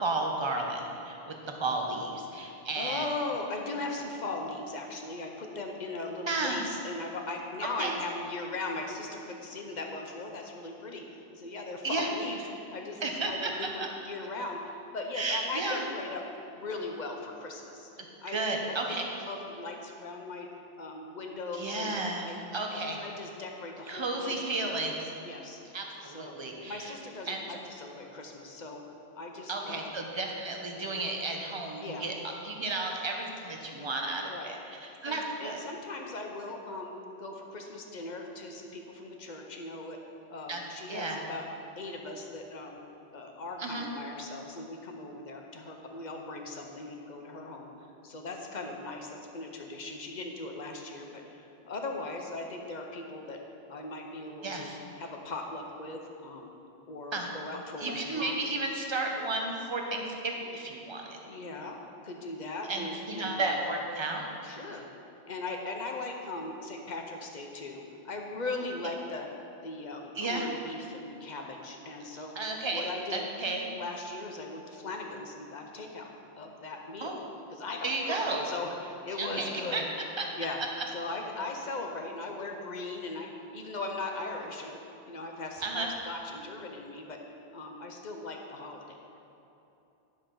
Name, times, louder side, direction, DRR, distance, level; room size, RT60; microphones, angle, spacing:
voice 1, 0.0-1.3 1.6-3.1 6.3-6.7 7.8-7.9 11.8-12.1 13.0-13.5 13.8-13.9 15.2-15.8 18.3-19.1 21.6-22.3 22.5-23.0 23.9-25.0 25.7-26.9 27.3-27.6 29.5-32.1 32.4-34.6 35.0-35.6 40.5-40.6 40.9-41.2 43.6-43.9 54.4-54.8 57.1-57.3 57.8-61.2 62.7-64.3 70.2-70.5 72.4-73.7 77.0-77.2 77.8-78.4 79.2-79.8 80.2-80.3 85.6-85.9, right 2 dB, 30° right, 1 dB, 0.8 m, -33 dB
voice 2, 2.8-20.5 20.8-21.9 22.2-24.4 24.7-25.6 26.0-26.4 26.6-28.8 29.2-29.9 31.8-32.1 34.3-34.5 34.8-36.9 37.2-40.0 40.3-41.4 41.8-42.8 43.1-47.7 48.0-53.4 53.7-56.5 56.9-58.4 61.3-61.8 62.0-63.6 64.4-64.9 65.3-69.3 69.5-72.3 72.7-73.3 73.7-76.1 76.4-77.2 77.5-78.2 78.4-79.9 80.4-80.6 80.9-84.8 85.1-87.2 87.5-89.0, left 2 dB, 45° left, 2 dB, 0.9 m, -39 dB
10.5 x 6.2 x 3.8 m, 2.8 s
omnidirectional pair, 1.1 m